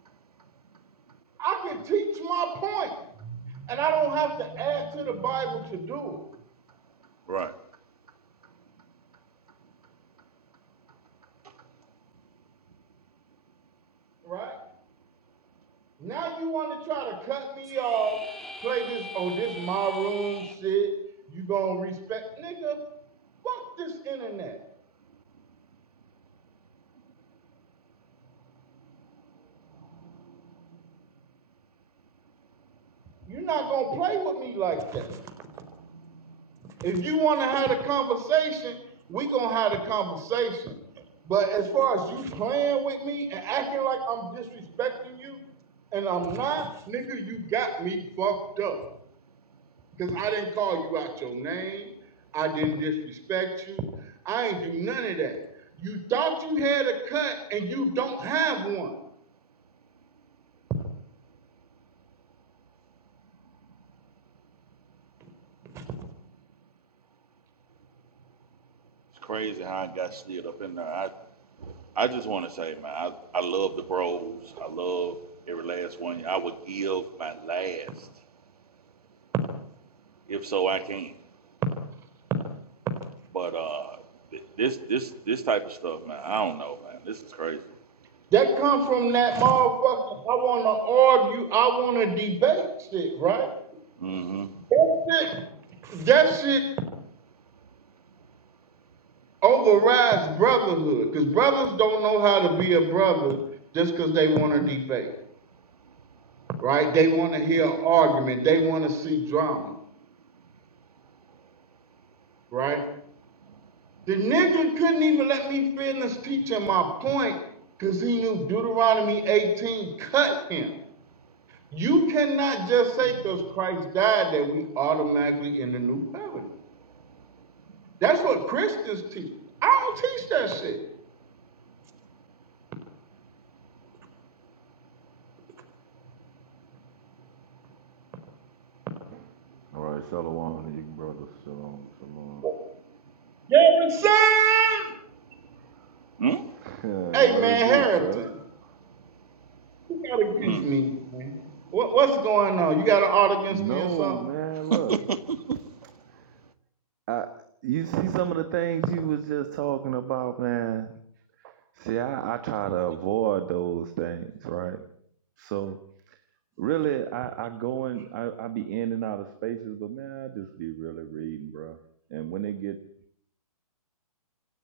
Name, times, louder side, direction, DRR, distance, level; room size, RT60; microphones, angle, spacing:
voice 1, 1.4-2.9 3.2-6.2 14.2-14.6 16.0-18.2 18.6-20.9 21.3-22.8 23.4-24.6 33.3-35.2 36.8-38.8 39.1-40.8 41.3-45.4 45.9-48.8 50.0-51.9 52.3-53.9 54.2-55.4 55.8-58.9 65.7-65.8 88.3-93.5 94.7-95.4 95.8-96.7 99.4-103.4 103.7-105.1 106.6-109.8 112.5-112.8 114.1-117.4 117.8-120.7 121.7-126.5 128.0-129.3 129.6-130.8 142.4-142.5 143.5-144.9 147.1-148.3 150.0-151.3 151.7-154.3, right 5 dB, 15° right, 9 dB, 4.3 m, -24 dB
sound 1, 17.6-20.6, left 1 dB, ahead, 2.1 m, -41 dB
voice 2, 69.2-71.1 71.6-75.2 75.5-78.1 80.3-81.1 83.3-84.0 84.3-87.6 94.0-94.5 146.2-146.5 150.4-150.7 151.3-151.6 154.7-155.6, right 6 dB, 70° right, 10 dB, 2.2 m, -30 dB
voice 3, 139.7-142.5 146.6-148.2 153.5-155.0 157.1-157.3 157.6-160.9 161.4-164.8 165.4-165.8 166.6-171.8 172.1-172.8, right 12 dB, 30° right, 9 dB, 1.4 m, -30 dB
27.0 x 16.5 x 9.6 m, 0.66 s
hypercardioid pair, 155°, 20 cm